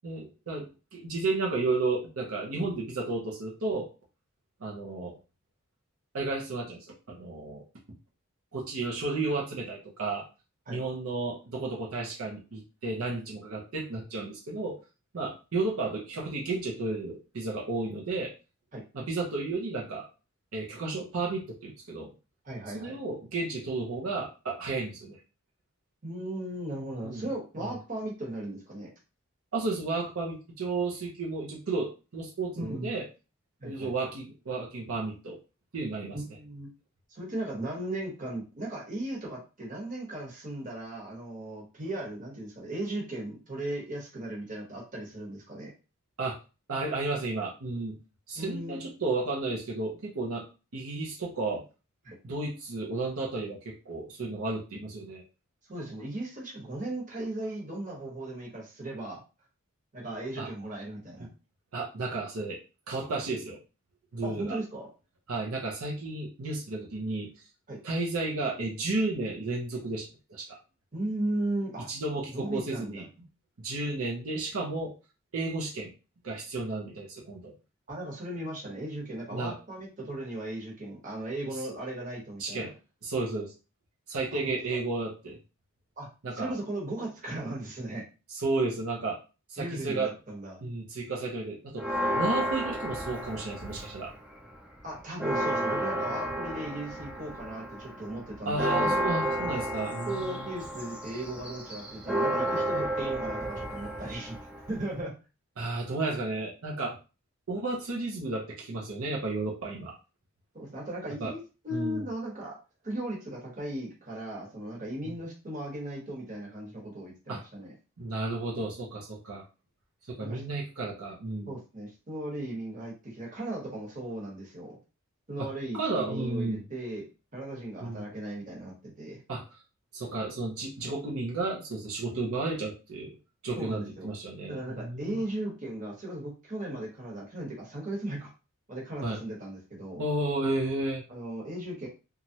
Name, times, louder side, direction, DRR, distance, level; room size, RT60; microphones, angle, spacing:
voice 1, 0.0-3.9 4.6-5.2 6.1-7.6 8.5-10.2 10.7-14.8 15.1-18.3 18.9-20.1 20.5-22.1 22.7-25.2 27.0-27.2 27.6-27.7 29.5-33.0 33.6-35.4 35.7-36.2 46.2-46.4 46.7-48.0 48.3-50.5 50.7-51.6 52.2-55.2 60.4-60.5 61.2-61.3 61.7-62.6 62.9-63.6 64.1-64.6 65.3-67.3 67.8-70.6 71.9-73.0 73.6-74.9 75.3-75.9 76.2-77.5 79.3-79.6 82.4-82.7 83.0-83.5 84.1-85.4 86.2-86.5 88.3-89.2 89.5-90.1 90.6-91.9 92.1-94.1 98.4-100.5 105.6-107.0 107.5-109.9 111.2-111.3 111.7-112.1 115.0-115.1 117.3-117.4 118.0-119.4 120.1-121.6 125.4-125.5 125.7-126.6 127.8-128.1 129.3-129.4 129.9-133.1 133.4-135.2 139.0-139.2 140.0-141.0, right 3 dB, 70° right, -2 dB, 0.7 m, -32 dB
voice 2, 22.4-23.0 26.0-28.9 32.6-32.9 33.6-33.9 36.1-36.7 37.1-45.7 48.3-48.8 52.0-52.2 55.7-59.2 59.9-61.3 64.2-64.9 67.7-67.8 70.9-71.9 72.3-73.1 77.9-82.7 84.7-84.8 86.0-86.1 86.3-88.0 89.6-90.6 94.8-99.1 99.9-104.4 104.7-105.1 110.5-112.5 112.8-117.7 120.2-120.4 121.5-124.8 125.3-127.0 127.3-129.2 133.6-134.1 134.5-138.3 138.7-140.0 141.1-141.9, right 1 dB, 35° right, -3 dB, 1.1 m, -37 dB
Church bell, 91.8-94.2 94.5-94.6 94.9-105.0, equal, 5° right, 0.4 m, -32 dB
3.0 x 2.4 x 2.7 m, 0.31 s
head